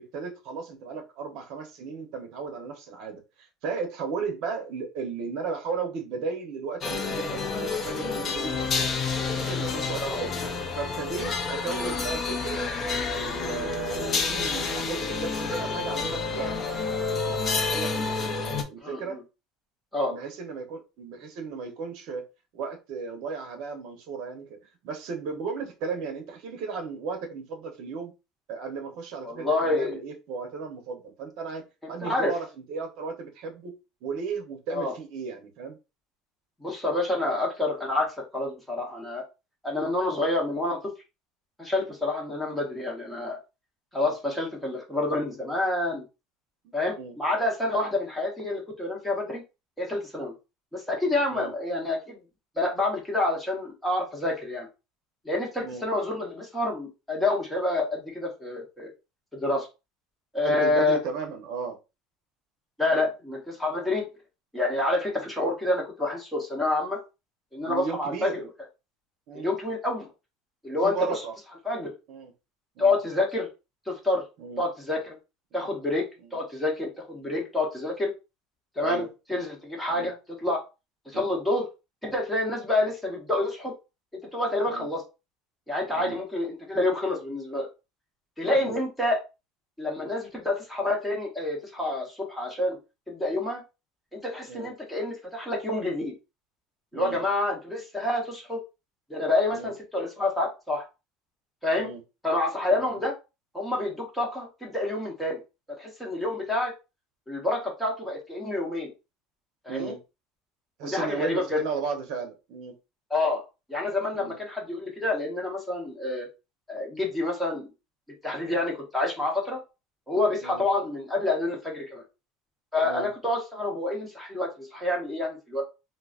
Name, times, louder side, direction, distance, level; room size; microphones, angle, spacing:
voice 1, 0.0-8.9 9.4-10.3 10.7-12.7 13.1-16.7 17.5-19.2 20.1-22.3 22.5-28.1 28.5-35.8 46.6-47.1 51.3-51.5 55.6-55.8 60.4-61.8 63.0-63.1 67.6-68.5 69.3-69.5 70.8-71.3 72.1-72.3 72.8-73.0 74.4-74.6 78.8-79.1 79.9-80.1 81.1-81.2 84.7-84.9 85.9-86.1 88.5-88.8 94.5-94.7 96.9-97.2 99.5-99.7 101.8-102.0 102.8-102.9 109.7-110.0 110.8-112.8 114.1-114.4 120.4-120.6 122.8-123.1, right 5 dB, 60° right, 0.8 m, -35 dB
sound 1, 6.8-18.6, left 4 dB, 25° left, 0.5 m, -29 dB
voice 2, 18.8-19.2 19.9-20.1 29.2-30.0 31.8-32.3 34.7-34.9 36.6-39.2 39.6-40.9 41.6-43.4 43.9-46.0 46.7-49.4 49.8-50.3 50.7-52.2 52.6-54.7 55.2-58.9 59.3-59.7 60.3-61.0 62.8-64.0 64.5-67.0 67.5-68.4 69.3-70.1 70.6-71.2 71.6-71.9 72.8-73.5 73.9-74.2 74.6-75.2 75.5-76.0 76.3-78.1 78.8-80.6 81.1-81.7 82.0-83.7 84.3-85.0 85.7-87.7 88.4-89.2 89.8-92.8 93.1-93.6 94.1-96.1 96.9-98.6 99.1-100.8 101.6-101.9 102.2-103.1 103.5-105.4 105.8-106.7 107.3-108.9 109.6-109.9 110.8-111.6 113.1-113.4 113.7-116.3 116.7-117.7 118.2-119.6 120.1-122.0 122.7-125.6, left 2 dB, 5° left, 1.0 m, -28 dB
3.8 x 2.0 x 2.4 m
cardioid pair, 155°, 0 cm